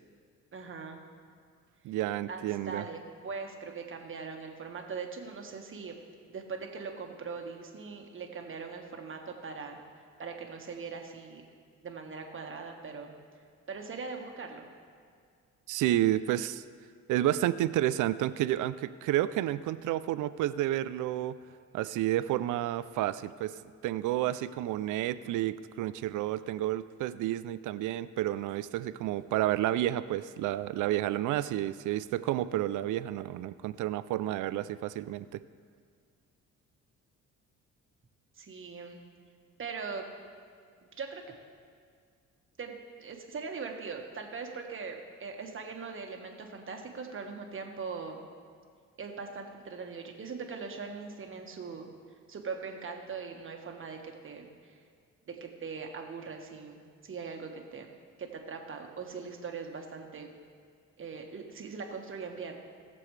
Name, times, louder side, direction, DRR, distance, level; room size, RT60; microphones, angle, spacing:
voice 1, 0.5-1.0 2.3-5.9 6.3-9.8 10.2-11.4 11.8-13.1 13.7-14.7 38.3-39.0 39.6-40.0 40.8-41.2 42.6-42.7 43.0-48.3 49.0-51.9 52.3-54.8 55.3-57.9 58.2-60.3 61.0-62.5, right 5 dB, 45° right, 2 dB, 1.5 m, -41 dB
voice 2, 1.8-2.8 15.7-16.6 17.1-21.4 21.7-23.6 23.8-35.4, right 13 dB, 80° right, 14 dB, 0.5 m, -30 dB
19.5 x 6.9 x 3.3 m, 2.1 s
cardioid pair, 90°, 30 cm